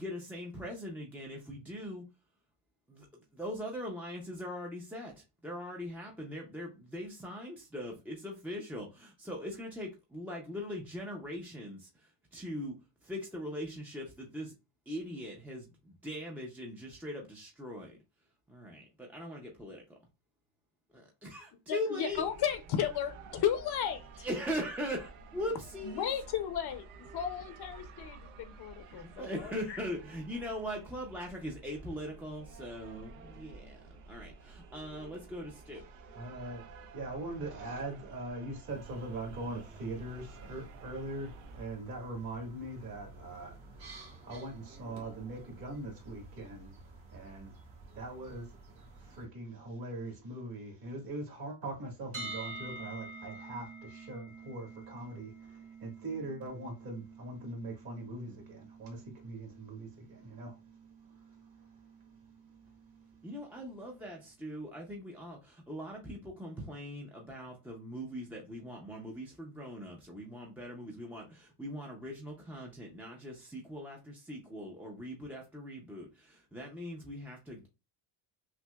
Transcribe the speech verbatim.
get a sane president again. If we do, th- those other alliances are already set. They're already happened. They're they're they've signed stuff. It's official. So it's gonna take like literally generations to fix the relationships that this idiot has damaged and just straight up destroyed. All right, but I don't want to get political. Too late. Yeah, okay, killer. Too late. Whoopsie. Way too late. This whole entire stage has been political. So. You know what? Club Latrick is apolitical, so yeah. All right. Uh, let's go to Stu. Uh, yeah, I wanted to add. Uh, you said something about going to theaters er- earlier, and that reminded me that uh, I went and saw The Naked Gun this weekend, and that was freaking hilarious movie. It was it was hard to talk myself into going to it, but I like I have to show support for comedy in theater. I want them I want them to make funny movies again. I want to see comedians in movies again, you know? You know, I love that, Stu. I think we all, a lot of people complain about the movies that we want more movies for grown-ups, or we want better movies. We want we want original content, not just sequel after sequel or reboot after reboot. That means we have to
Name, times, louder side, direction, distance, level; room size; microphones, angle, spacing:
voice 1, 0.0-2.0 2.9-3.1 3.3-12.7 13.0-14.5 14.9-18.0 18.5-20.0 20.9-22.2 24.2-26.1 28.9-33.8 34.1-35.9 63.2-77.7, equal, 5° right, 0.4 m, -41 dB
voice 2, 21.7-24.1 25.8-29.8, left 9 dB, 50° left, 0.6 m, -34 dB
sound 1, 22.1-41.7, right 4 dB, 85° right, 0.8 m, -52 dB
voice 3, 36.1-36.7 36.9-47.5 47.9-60.6 61.3-61.4, right 2 dB, 45° right, 1.7 m, -42 dB
sound 2, 38.7-49.3, right 2 dB, 65° right, 1.7 m, -52 dB
sound 3, 52.1-64.0, right 3 dB, 30° right, 0.9 m, -49 dB
5.8 x 2.1 x 2.2 m
cardioid pair, 145°, 49 cm